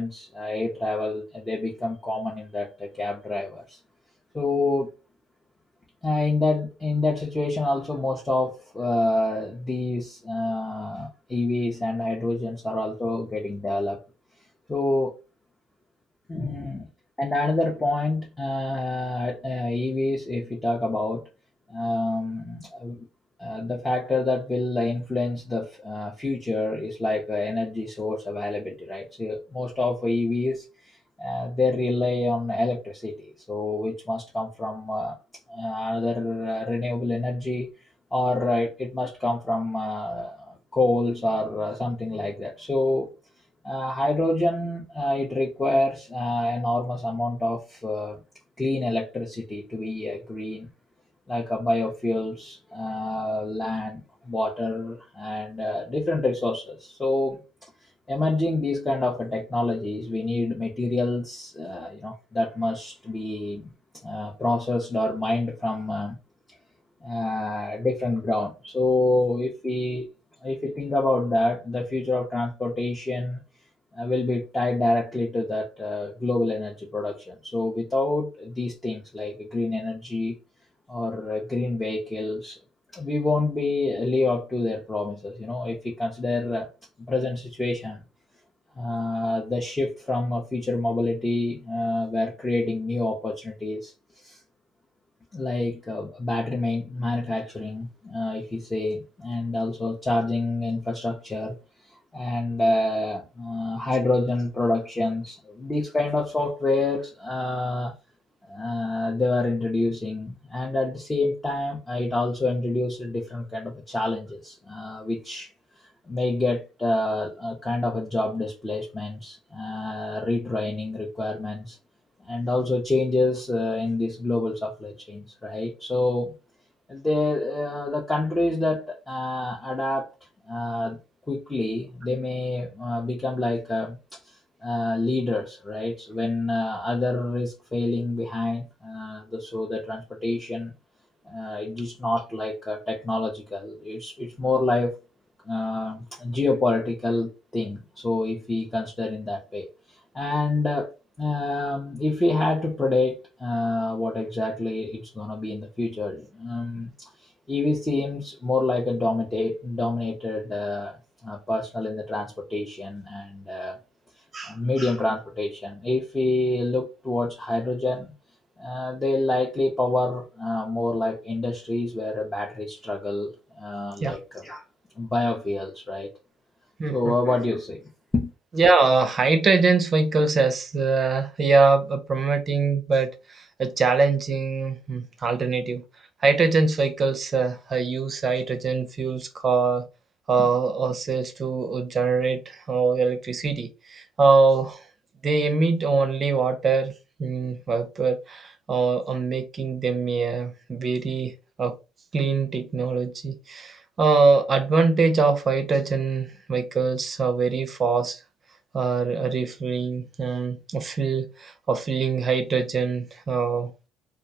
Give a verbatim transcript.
uh, air travel, uh, they become common in that uh, cab drivers. So uh, in that in that situation also, most of uh, these uh, E Vs and hydrogens are also getting developed. So mm, and another point, uh, uh, E Vs, if we talk about um, uh, the factor that will influence the f- uh, future is like uh, energy source availability, right? So most of E Vs, uh, they rely on electricity, so which must come from uh, another uh, renewable energy, or uh, it must come from uh, coals or uh, something like that. So uh, hydrogen, uh, it requires uh, enormous amount of uh, clean electricity to be uh, green, like uh, biofuels, uh, land, water, and uh, different resources. So emerging these kind of uh, technologies, we need materials, uh, you know, that must be uh, processed or mined from uh, uh, different ground. So if we if we think about that, the future of transportation uh, will be tied directly to that uh, global energy production. So without these things like green energy or uh, green vehicles, we won't be live up to their promises. You know, if we consider uh, present situation, uh, the shift from uh, future mobility, uh, we're creating new opportunities like uh, battery ma- manufacturing, uh, if you say, and also charging infrastructure, and uh, uh, hydrogen productions. These kind of softwares uh, uh, they are introducing, and at the same time, uh, it also introduced different kind of challenges, uh, which may get uh, a kind of a job displacements, uh, retraining requirements, and also changes uh, in these global supply chains, right? So the uh, the countries that uh, adapt uh, quickly, they may uh, become like uh, uh, leaders, right? So when uh, other risk failing behind, uh, the so the transportation, uh, it is not like uh, technological, it's it's more like uh, geopolitical thing, so if we consider in that way. And uh, um, if we had to predict uh, what exactly it's going to be in the future, um, E V seems more like a dominate, dominated uh, uh, personal in the transportation and uh, medium transportation. If we look towards hydrogen, uh, they likely power uh, more like industries where batteries struggle, uh, Yeah. like uh, biofuels, right? So, uh, what do you say? Yeah, uh, hydrogen vehicles as uh, yeah, a promoting but a challenging hmm, alternative. Hydrogen vehicles uh, uh, use hydrogen fuels car uh, or cells to generate uh, electricity. Uh, they emit only water mm, vapor, uh, uh, making them a very uh, clean technology. Uh, advantage of hydrogen vehicles are very fast uh, refueling, um, fill, uh, filling hydrogen uh,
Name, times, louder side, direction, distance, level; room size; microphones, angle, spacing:
voice 1, 0.0-3.8 4.3-4.9 6.0-14.0 14.7-15.1 16.3-16.9 17.2-21.2 21.7-23.1 23.4-30.9 31.2-35.2 35.5-37.7 38.1-43.1 43.6-48.2 48.6-50.7 51.3-57.4 58.1-63.7 64.0-66.2 67.0-70.1 70.4-73.4 73.9-80.4 80.9-82.6 82.9-86.7 87.1-88.0 88.8-93.9 94.2-94.4 95.3-101.6 102.1-107.9 108.5-115.5 116.1-121.8 122.2-126.3 126.9-130.1 130.5-131.0 131.3-134.2 134.6-140.7 141.3-144.9 145.5-149.7 150.1-150.9 151.2-156.9 157.5-161.0 161.2-163.8 164.5-168.1 168.6-174.6 175.0-176.1 176.9-177.8 178.1-178.3, left 2 dB, 15° left, 0.5 m, -27 dB
voice 2, 176.8-177.2 178.6-185.8 186.2-189.9 190.3-194.9 195.2-196.9 197.2-201.3 201.6-201.8 202.1-208.2 208.7-213.7, right 4 dB, 35° right, 0.4 m, -23 dB
2.3 x 2.1 x 2.7 m
cardioid pair, 100°, 0 cm